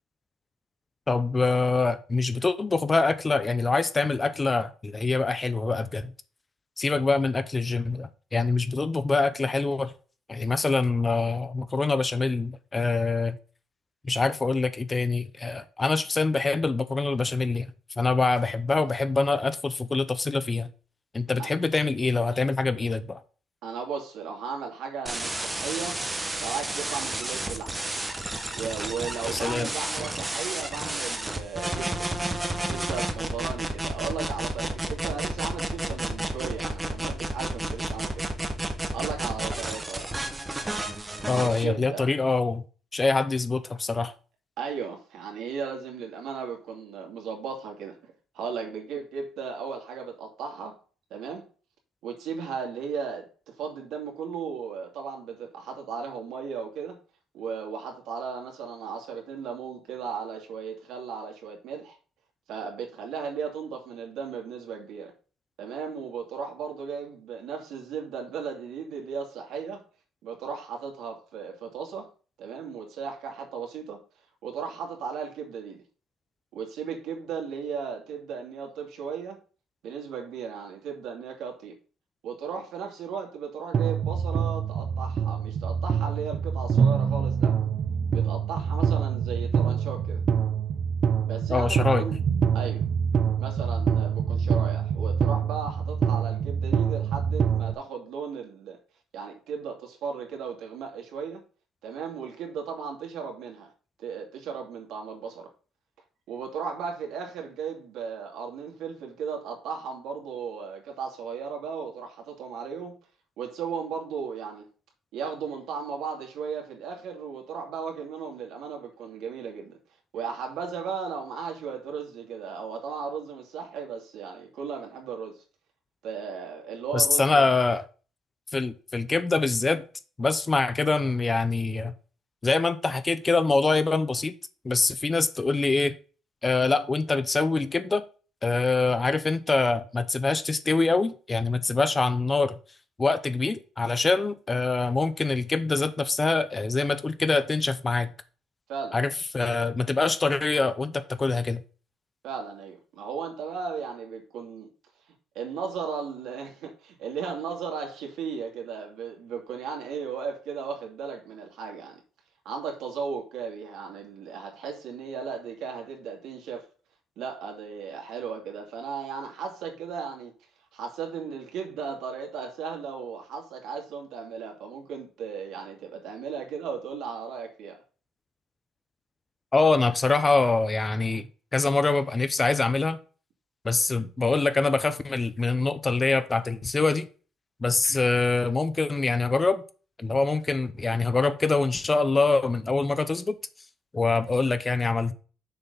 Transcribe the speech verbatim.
طب آه، مش بتطبخ بقى أكلة؟ يعني لو عايز تعمل أكلة اللي هي بقى حلوة بقى بجد، سيبك بقى من أكل الجيم ده، يعني مش بتطبخ بقى أكلة حلوة؟ يعني مثلا آه، مكرونة بشاميل، آه، مش عارف أقول لك إيه تاني. آه، أنا شخصيا بحب المكرونة البشاميل يعني، فأنا بقى بحبها وبحب أنا أدخل في كل تفصيلة فيها. أنت بتحب تعمل إيه لو هتعمل حاجة بإيدك بقى؟ انا بص، لو هعمل حاجه مش صحيه ساعات بطعم كيلو باللحمه. و- ولو بعمل سلام. بقى حاجه صحيه بعمل آه، بيتزا. بيتزا اسكندراني كده. اقول لك على طريقه البيتزا، انا لسه عامل بيتزا من شويه يعني، ما كنتش عارف كنت لسه عامل بيتزا. اقول لك على طريقتها بقى. اه، هي ليها هتجيب. طريقة ومش أي حد يظبطها بصراحة. ايوه يعني هي لازم للامانه بتكون مظبطها كده. هقول لك، بتجيب كبده اول حاجه بتقطعها، تمام، وتسيبها اللي هي تفضي الدم كله. طبعا بتبقى حاطط عليهم ميه وكده، و- وحاطط عليها مثلا عصرتين ليمون كده، على شويه خل، على شويه ملح. فبتخليها اللي هي تنضف من الدم بنسبه كبيره. تمام. وبتروح برضو جايب نفس الزبده البلدي دي, دي اللي هي الصحيه، بتروح حاططها في في طاسه، تمام، وتسيح كده حته بسيطه، وتروح حاطط عليها الكبده دي, دي. وتسيب الكبده اللي هي تبدا ان هي تطيب شويه بنسبه كبيره، يعني تبدا ان هي كده تطيب. وتروح في نفس الوقت بتروح جايب بصله تقطعها، مش تقطعها اللي هي القطعه الصغيره خالص، لا، بتقطعها مثلا زي طرنشات كده، بس اه، يعني شرايح. بتكون. ايوه، مثلا بتكون شرايح. وتروح بقى حاططها على الكبده دي, دي لحد ما تاخد لون ال... يعني تبدا تصفر كده وتغمق شويه. تمام. والكبده طبعا تشرب منها، ت... تشرب من طعم البصله. وبتروح بقى في الاخر جايب آه، قرنين فلفل كده تقطعهم برضو آه، قطع صغيره بقى، وتروح حاططهم عليهم، وتسوهم برضو يعني ياخدوا من طعم بعض شويه في الاخر، وتروح بقى واكل منهم. للامانه بتكون جميله جدا. ويا حبذا بقى لو معاها شويه رز كده. هو طبعا الرز مش صحي، بس يعني كلنا بنحب الرز. ف- اللي هو بس الرز ال... أنا في ال... في الكبدة بالذات بسمع كده إن يعني زي ما انت حكيت كده الموضوع يبان بسيط، بس في ناس تقول لي ايه، آه لا وانت بتسوي الكبده، آه عارف انت، ما تسيبهاش تستوي قوي، يعني ما تسيبهاش على النار وقت كبير، علشان آه ممكن الكبده ذات نفسها آه زي ما تقول كده تنشف معاك. فعلا. عارف، آه ما تبقاش طريه وانت بتاكلها كده. فعلا ايوه. ما هو انت بقى يعني بتكون النظرة ال- اللي هي النظرة الشفية كده، ب- بتكون يعني ايه واقف كده واخد بالك من الحاجة يعني. عندك تذوق كده بيها يعني، ال- هتحس ان هي لا دي كده هتبدأ تنشف. لا دي حلوة كده. فانا يعني حاسك كده يعني، حسيت ان الكبدة طريقتها سهلة، وحاسك عايز تقوم تعملها. فممكن ت... يعني تبقى تعملها كده وتقول لي على رأيك فيها. اه، انا بصراحه يعني كذا مره ببقى نفسي عايز اعملها، بس بقول لك انا بخاف من من النقطه اللي هي بتاعت السوا دي. بس آه، ممكن يعني اجرب، اللي هو ممكن يعني هجرب كده، وان شاء الله من اول مره تظبط وابقى اقول لك يعني عملت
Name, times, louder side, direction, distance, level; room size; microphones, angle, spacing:
voice 1, 1.1-6.1 6.8-9.9 10.3-13.4 14.0-17.7 18.0-20.7 21.1-23.2 29.3-29.7 41.3-42.6 42.9-44.1 91.5-92.0 126.9-127.8 128.5-129.8 130.2-131.9 132.4-134.3 134.6-136.0 136.4-138.0 138.4-142.6 143.0-148.1 148.9-151.6 179.5-181.3 181.5-183.0 183.6-187.1 187.6-189.6 190.0-193.4 193.9-195.1, left 3 dB, 20° left, 0.6 m, -25 dB
voice 2, 23.6-26.0 26.3-27.8 28.5-32.1 32.7-38.3 38.9-40.2 41.4-42.1 44.6-50.8 51.1-51.5 52.0-57.0 57.3-62.0 62.5-65.1 65.6-69.8 70.2-72.1 72.4-74.0 74.4-75.8 76.5-79.4 79.8-81.8 82.2-87.6 88.1-90.2 91.3-92.2 92.5-92.9 93.4-98.8 99.1-101.4 101.8-103.7 104.0-105.5 106.3-112.9 113.4-114.7 115.1-119.8 120.1-125.4 126.0-127.4 148.7-149.0 152.2-154.7 155.3-162.0 162.4-166.7 167.2-170.3 170.7-177.8, right 6 dB, 75° right, 2.5 m, -36 dB
sound 1, 25.1-41.6, right 1 dB, 10° right, 1.0 m, -31 dB
sound 2, 83.7-97.7, right 7 dB, 45° right, 0.4 m, -25 dB
6.7 x 4.4 x 5.5 m
cardioid pair, 140°, 0 cm